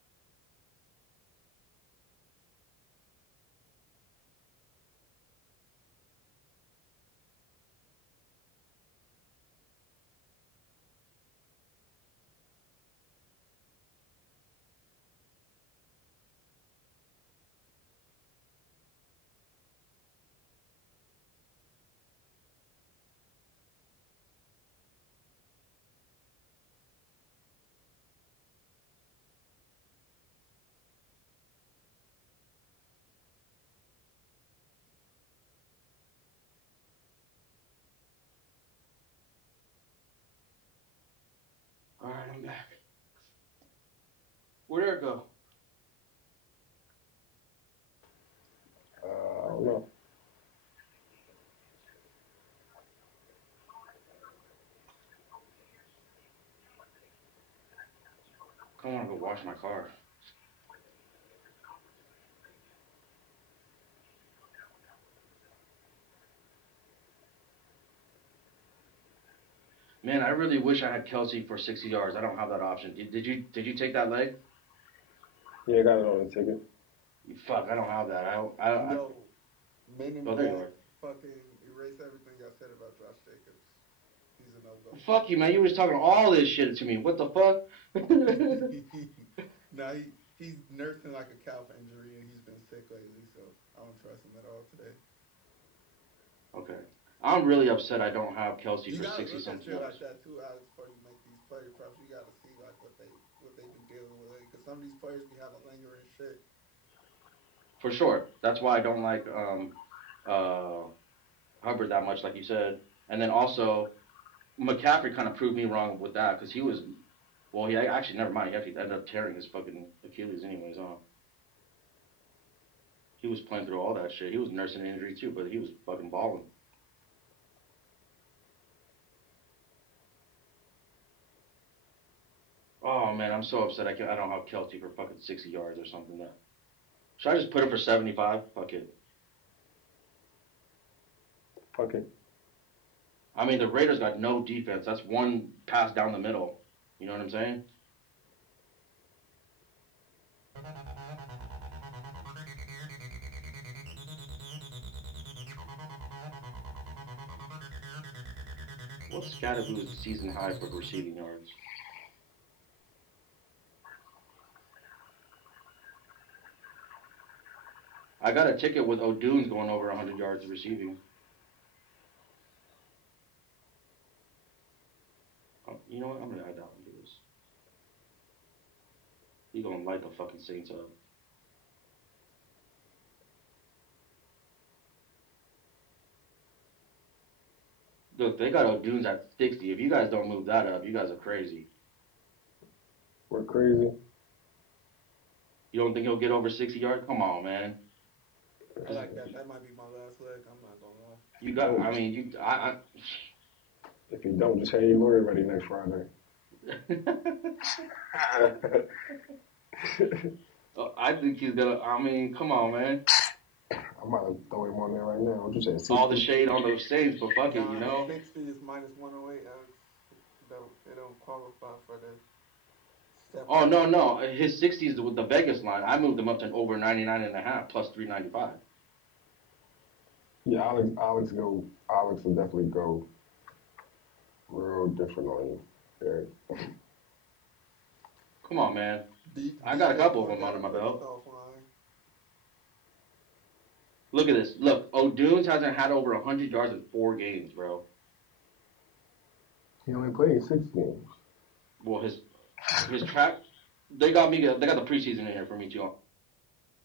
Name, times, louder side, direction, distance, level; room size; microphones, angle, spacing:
voice 1, 42.0-42.7 44.7-45.2 58.8-60.3 70.0-74.3 77.4-79.0 80.2-80.7 84.9-88.7 96.5-96.8 97.2-99.8 107.8-109.7 110.2-110.9 111.6-112.7 113.1-113.9 114.6-117.0 117.5-121.0 123.2-126.4 132.8-136.3 137.2-138.8 143.3-146.5 147.0-147.6 159.1-161.6 168.2-171.0 175.6-177.2 179.5-180.9 188.1-191.6 195.7-197.7 198.9-199.0 201.4-203.3 206.6-207.5 210.7-213.0 215.9-218.1 223.5-228.6 238.5-239.0 239.6-241.0 244.1-247.8 251.8-252.4 252.9-253.4 253.9-255.9, right 6 dB, 80° right, 0.9 m, -29 dB
voice 2, 49.0-49.8 75.7-76.6 141.8-142.0 161.6-162.1 193.3-193.9 198.8-198.9 201.6-201.8 204.2-206.0 207.6-209.1 209.7-210.3 213.1-213.3 213.7-216.0 230.5-231.6 231.9-233.0 234.5-235.6 236.0-236.7 249.9-251.0 252.6-252.9, left 9 dB, 60° left, 0.5 m, -28 dB
voice 3, 78.8-79.1 79.9-80.6 81.0-83.6 84.4-85.0 88.3-89.3 89.7-95.0 98.9-106.4 198.8-201.2 217.4-219.7 220.4-222.2 223.2-223.7 239.3-241.6, right 3 dB, 20° right, 0.5 m, -43 dB
sound 1, 150.5-161.0, right 2 dB, 65° right, 1.3 m, -43 dB
2.8 x 2.3 x 3.1 m
supercardioid pair, 80°, 42 cm